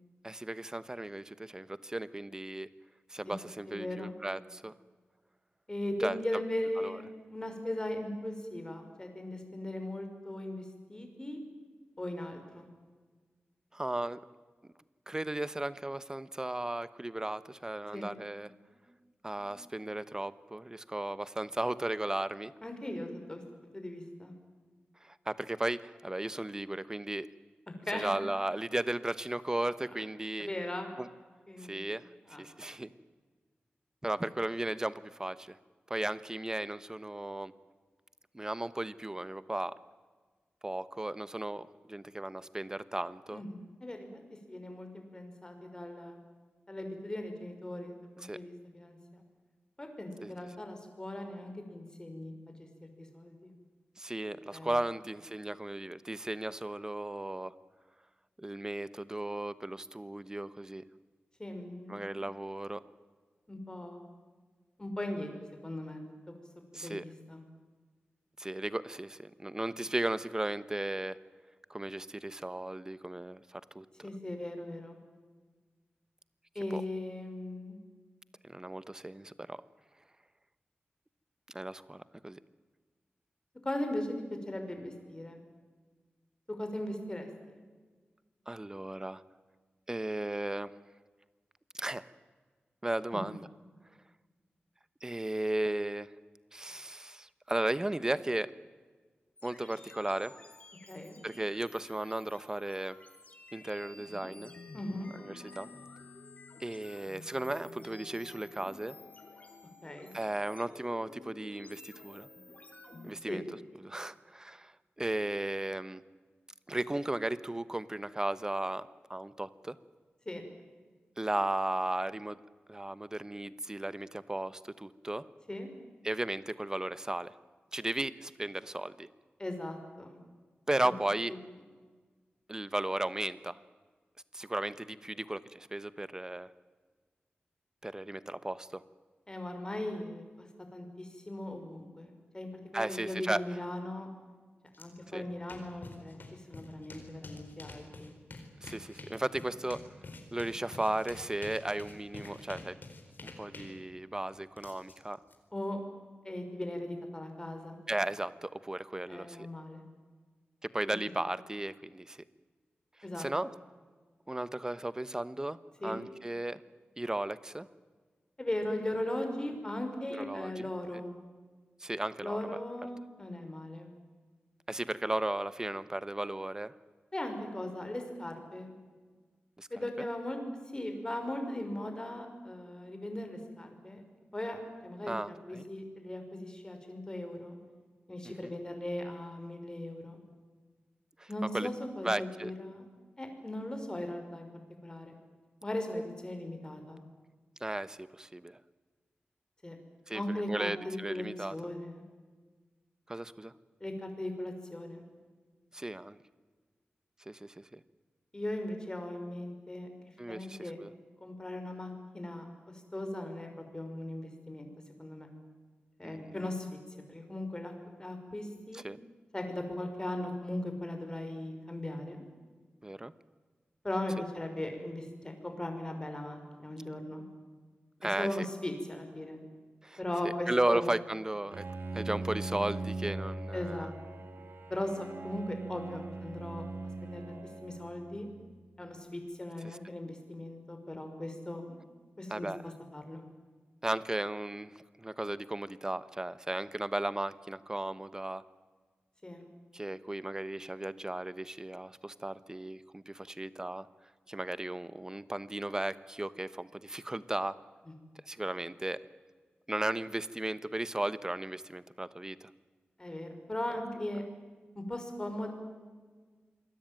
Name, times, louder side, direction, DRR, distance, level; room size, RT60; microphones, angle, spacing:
voice 1, 0.2-2.7 3.1-4.7 6.0-6.4 6.8-7.0 13.7-14.2 15.1-18.5 19.2-22.5 25.0-27.3 27.9-30.5 31.0-31.1 31.6-32.0 32.4-32.9 34.0-35.6 35.9-37.5 38.3-39.7 40.6-43.4 48.2-48.4 50.2-50.3 54.0-57.5 58.4-60.8 61.9-62.8 66.7-67.0 68.4-71.2 71.7-73.8 76.7-76.8 78.4-79.6 81.5-82.4 88.5-89.2 89.9-90.7 91.7-92.0 92.8-93.5 95.0-96.1 96.5-98.5 99.4-100.3 101.2-103.0 103.5-104.5 105.2-105.7 106.6-109.0 110.1-112.3 113.0-113.4 113.8-116.0 116.7-119.8 121.2-122.4 122.7-125.3 126.0-127.3 127.7-129.1 130.7-131.3 132.5-133.6 134.3-136.5 137.8-138.8 142.7-143.4 145.1-145.3 148.6-149.9 150.3-152.8 153.2-155.2 157.9-159.5 160.6-162.2 163.2-163.5 164.3-165.6 165.8-166.6 167.0-167.7 170.2-170.7 171.8-172.4 174.7-176.7 179.6-179.7 180.0-180.1 185.1-185.7 188.2-188.5 191.2-191.7 192.0-192.5 197.6-198.6 200.1-201.6 203.1-203.5 205.7-206.2 207.3-207.8 210.2-210.9 216.0-216.5 218.7-219.0 222.8-223.1 228.0-228.5 229.8-230.0 230.2-231.6 231.9-233.9 239.6-239.8 242.3-242.6 243.8-248.4 249.7-253.9 254.3-257.6 258.3-259.0 259.7-262.5, right 1 dB, 15° right, 15 dB, 1.1 m, -35 dB
voice 2, 3.7-4.1 5.7-10.6 10.9-11.4 12.0-12.7 17.9-18.1 22.6-23.4 23.7-24.3 27.9-28.1 30.5-31.0 31.5-31.8 32.3-32.8 43.3-44.1 44.5-46.2 46.7-49.2 49.8-52.6 52.8-53.5 54.5-54.7 61.4-62.0 63.5-64.0 64.8-65.3 65.6-66.0 66.8-67.4 74.0-75.0 76.5-77.8 83.6-85.4 86.6-87.3 93.1-93.2 100.9-101.2 104.7-105.1 109.8-110.1 113.3-113.4 120.3-120.4 125.5-125.7 129.4-130.2 130.8-130.9 131.3-131.4 139.3-140.5 140.7-144.1 144.8-148.2 155.5-155.8 156.2-157.8 159.1-159.8 160.9-161.0 163.0-163.3 165.8-166.0 168.4-171.1 172.2-173.9 177.1-178.7 179.7-180.4 180.7-184.0 184.3-187.6 188.1-190.2 191.3-192.9 193.2-195.1 195.6-197.0 199.6-199.8 200.1-202.0 203.8-205.0 208.3-209.9 210.3-210.8 211.2-212.5 212.9-214.7 215.0-215.3 216.0-216.8 217.1-217.7 218.0-218.8 219.3-222.3 223.8-227.3 228.2-229.4 230.0-230.9 233.5-233.9 234.7-236.6 237.0-238.3 238.8-241.8 242.2-242.5 242.9-243.2 249.2-249.5 263.0-264.2 264.8-265.5, left 1 dB, 20° left, 5 dB, 5.7 m, -38 dB
sound 1, 99.4-113.1, left 2 dB, 40° left, 6.2 m, -52 dB
sound 2, 144.7-144.9 145.2-155.3, left 3 dB, 55° left, 4.4 m, -49 dB
Bowed string instrument, 231.5-238.6, right 2 dB, 70° right, 2.1 m, -40 dB
27.0 x 21.5 x 9.2 m, 1.4 s
wide cardioid pair, 100°, 4 cm